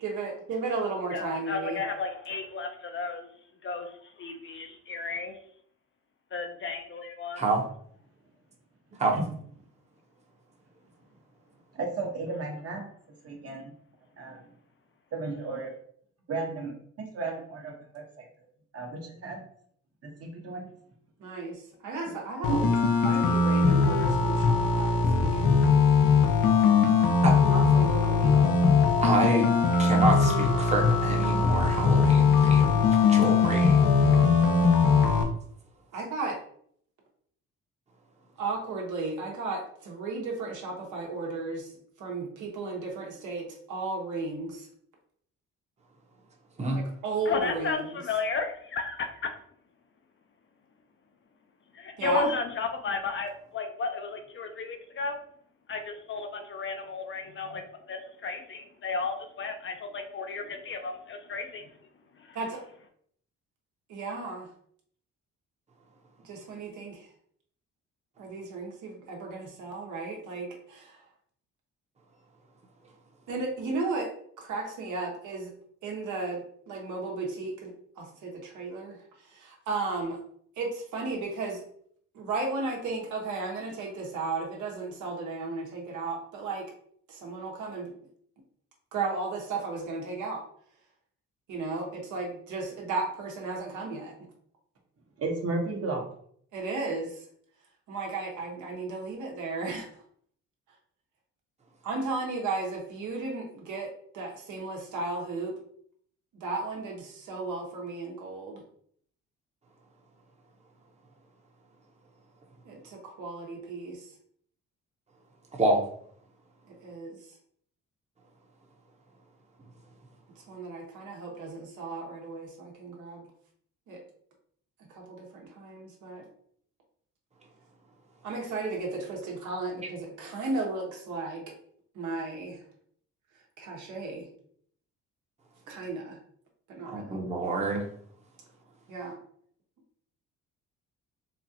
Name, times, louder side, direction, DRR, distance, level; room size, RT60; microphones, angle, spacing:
voice 1, 0.0-1.8 21.2-22.6 23.0-25.6 27.5-28.6 35.9-36.4 38.4-41.7 42.0-44.7 46.7-48.0 52.0-52.3 62.3-62.6 63.9-64.5 66.2-67.1 68.2-71.0 73.3-74.1 74.4-75.5 75.8-80.2 80.6-81.6 82.1-86.6 87.1-87.9 88.9-90.4 91.5-94.1 96.5-97.2 97.9-100.0 101.8-103.9 104.1-105.5 106.3-108.6 112.6-114.1 116.8-117.2 120.5-123.3 123.9-124.0 124.9-126.2 128.2-131.4 131.9-132.6 133.6-134.3 135.7-136.2 136.7-137.3 138.9-139.2, right 3 dB, 75° right, -1 dB, 1.2 m, -34 dB
voice 2, 1.1-3.3 3.6-3.9 4.2-5.4 6.3-7.5 47.3-49.3 51.7-55.2 55.7-61.7 62.2-62.4, left 4 dB, 40° left, 6 dB, 0.6 m, -33 dB
voice 3, 11.7-12.8 13.2-13.7 14.2-14.5 15.1-15.7 16.3-18.3 18.7-19.4 20.0-20.7 22.5-22.6 95.2-96.0, right 3 dB, 50° right, 1 dB, 1.1 m, -34 dB
sound 1, 22.4-35.2, left 5 dB, 85° left, 0.6 m, -21 dB
voice 4, 29.0-29.5 29.8-32.8 33.1-33.8 46.6-46.8 115.6-115.9 136.9-137.9, right 3 dB, 20° right, 0 dB, 0.9 m, -28 dB
4.1 x 2.4 x 2.8 m, 0.63 s
cardioid pair, 90°, 30 cm